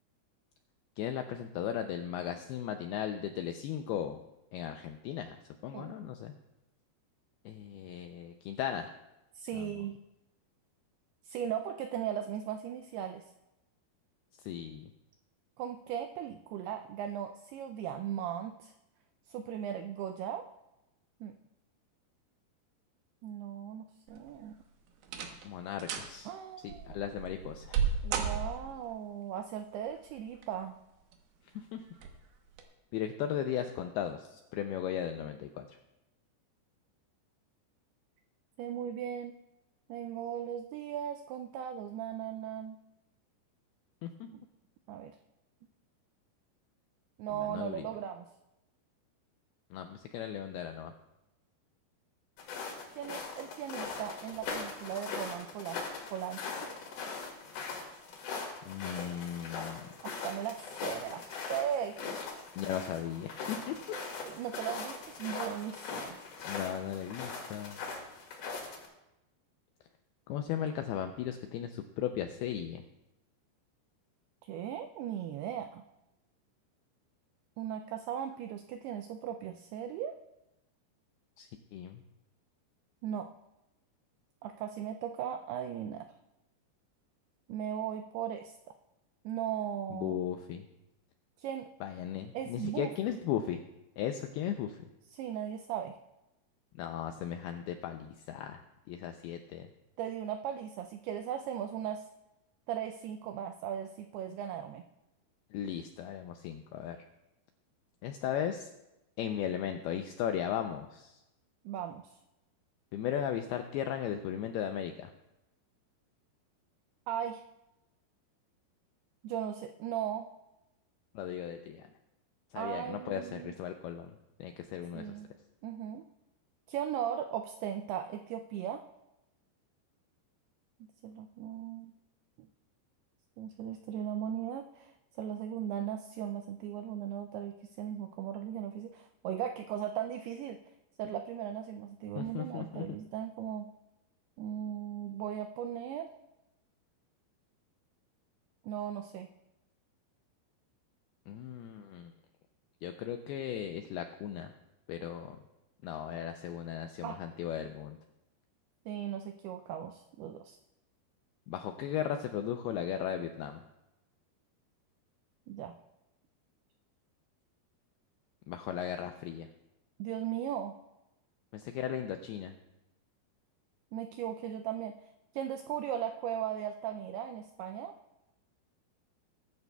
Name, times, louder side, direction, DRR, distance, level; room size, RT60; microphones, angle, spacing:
voice 1, 1.0-4.2 4.5-5.4 5.6-6.4 7.5-8.9 9.5-9.8 14.4-14.9 25.4-26.3 26.6-27.8 31.4-31.8 32.9-35.8 44.0-44.3 47.3-47.9 49.7-50.9 58.7-59.9 62.6-63.8 66.5-67.8 70.3-72.8 81.4-82.0 89.9-90.7 91.8-93.6 94.0-94.9 96.8-98.6 98.9-99.7 105.5-107.1 108.0-108.7 109.2-111.2 112.9-115.1 121.2-121.9 122.5-125.2 142.2-143.0 151.3-152.1 152.8-154.5 154.9-155.4 155.8-158.0 161.5-163.6 168.5-169.5 171.5-172.5, left 10 dB, 85° left, 6 dB, 2.2 m, -37 dB
voice 2, 9.4-10.0 11.3-13.3 15.6-18.7 19.3-20.5 21.2-21.3 23.2-24.5 26.3-27.0 28.0-30.8 38.6-39.4 39.9-42.8 44.3-44.4 44.9-45.2 47.2-48.3 53.0-55.8 56.1-56.8 60.0-62.0 63.9-66.2 74.5-75.8 77.6-80.2 83.0-83.3 84.4-86.1 87.5-88.5 89.3-90.2 91.4-91.7 92.3-92.9 95.1-96.0 100.0-102.1 102.7-104.8 111.7-112.0 117.1-117.4 119.2-120.3 122.6-123.5 124.9-125.3 125.6-126.1 126.7-128.8 131.0-131.9 132.4-132.5 133.4-140.6 141.0-143.7 144.4-146.1 148.6-149.3 157.0-157.2 158.9-160.6 165.5-165.8 170.0-170.7 173.9-175.0 175.3-177.9, right 10 dB, 85° right, 7 dB, 2.3 m, -37 dB
sound 1, 24.1-24.5 25.0-25.5 25.8-26.1 26.7-28.9 30.1-30.7 31.1-31.2 32.0-32.2 32.5-32.6, right 6 dB, 70° right, 2.8 m, -34 dB
sound 2, 52.4-68.9, left 4 dB, 65° left, 3.8 m, -41 dB
21.0 x 11.0 x 2.3 m, 0.93 s
omnidirectional pair, 5.1 m